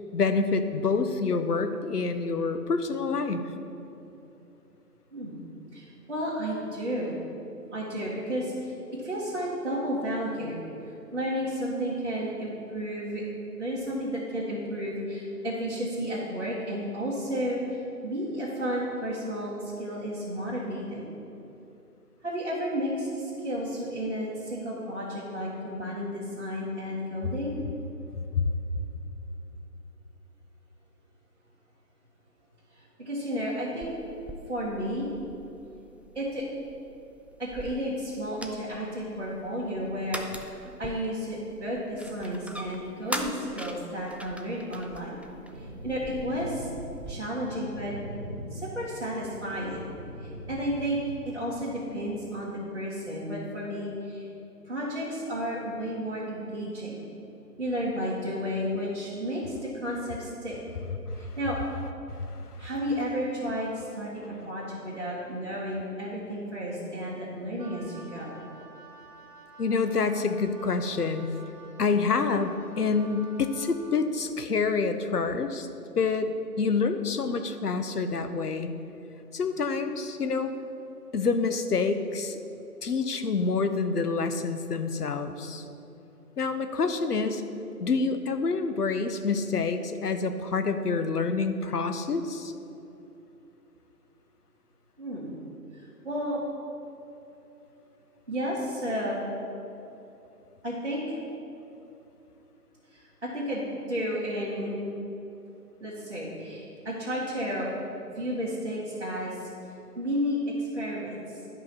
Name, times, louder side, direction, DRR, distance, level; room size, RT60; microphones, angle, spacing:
voice 1, 0.1-3.4 27.2-27.3 28.3-28.5 61.2-61.3 62.2-62.3 69.6-71.3 71.8-75.7 76.0-78.7 79.3-80.5 81.1-82.4 82.8-85.6 86.4-87.4 87.8-92.5, left 4 dB, 70° left, 9 dB, 0.8 m, -27 dB
voice 2, 5.1-5.4 5.7-7.1 7.7-10.6 11.1-13.2 13.6-21.1 22.2-27.6 32.8-33.9 34.5-35.1 36.1-36.4 37.4-45.2 45.5-46.7 47.1-47.9 48.5-49.9 50.2-51.0 51.2-54.3 54.7-57.0 57.6-60.6 61.1-61.6 62.6-68.4 95.0-95.3 95.7-96.4 98.3-99.2 100.6-101.2 102.9-103.6 103.9-104.8 105.8-107.7 108.1-109.5 109.9-111.4, equal, 40° right, -9 dB, 1.6 m, -32 dB
sound 1, 33.8-47.1, equal, 5° right, 0.3 m, -42 dB
sound 2, 45.5-52.1, equal, 20° left, 2.0 m, -42 dB
Wind instrument woodwind instrument, 67.6-74.0, right 3 dB, 75° right, 1.1 m, -50 dB
11.5 x 5.4 x 4.2 m, 2.9 s
figure-of-eight pair, 180°, 48 cm